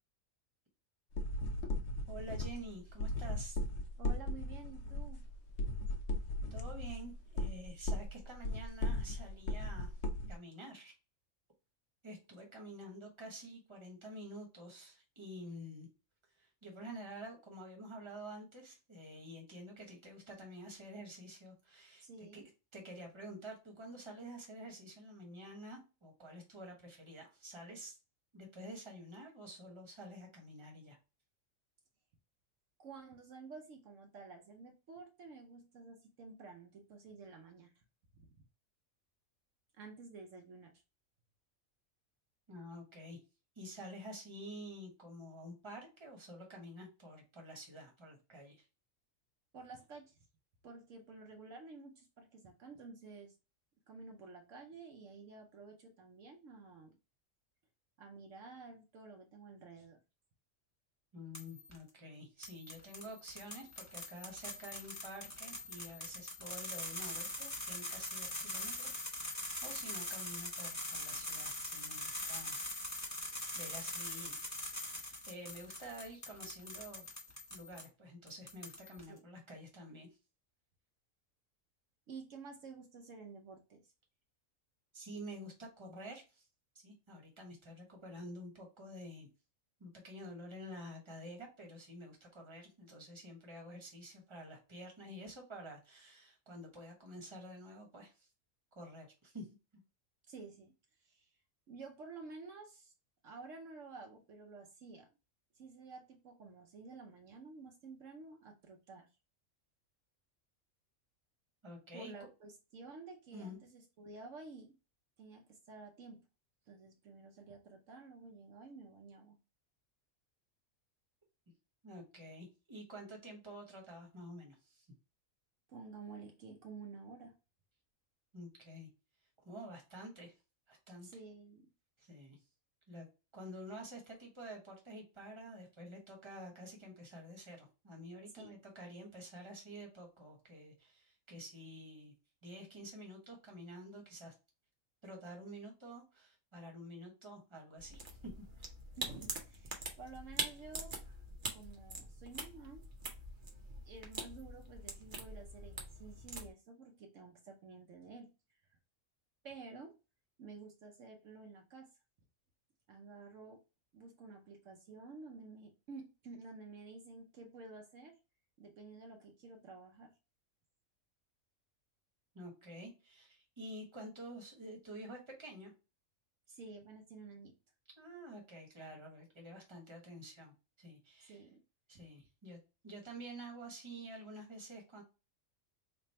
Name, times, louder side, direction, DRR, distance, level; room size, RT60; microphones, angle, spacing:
sound 1, 1.1-10.3, left 1 dB, 60° left, 0.9 m, -37 dB
voice 1, 2.1-3.6 6.5-9.9 10.3-10.9 12.0-15.9 16.4-22.1 22.3-28.0 28.3-31.0 42.5-43.2 43.6-48.6 61.1-72.6 73.5-74.4 74.9-77.0 77.5-80.1 84.9-86.4 86.8-89.3 89.8-98.3 98.7-99.5 111.6-112.1 113.3-113.6 121.8-124.9 128.3-128.9 129.4-130.3 130.7-131.1 132.0-132.4 132.9-133.1 133.3-142.1 142.4-144.3 145.0-148.4 172.3-175.7 178.0-181.4 181.9-185.0, equal, 20° right, 0 dB, 1.2 m, -49 dB
voice 2, 4.0-5.2 22.0-22.4 32.8-37.8 38.2-38.3 39.7-40.7 49.5-50.1 50.6-53.3 53.9-56.9 58.0-60.0 79.1-79.2 82.1-83.9 100.3-100.7 101.0-101.3 101.7-102.9 103.2-105.1 105.5-109.1 111.9-114.7 115.2-116.2 116.7-119.4 125.7-127.3 131.0-131.7 138.4-138.6 149.0-150.9 151.5-152.9 153.8-158.3 159.4-160.0 160.4-161.9 162.9-163.6 163.9-168.1 168.6-170.1 176.5-177.5 181.3-181.6, right 4 dB, 70° right, 3 dB, 1.1 m, -52 dB
sound 2, 61.3-61.8 62.4-77.9 78.3-79.0, left 1 dB, 15° left, 0.9 m, -42 dB
sound 3, 147.8-156.5, right 2 dB, 45° right, 0.8 m, -44 dB
3.3 x 2.5 x 4.2 m, 0.29 s
omnidirectional pair, 1.4 m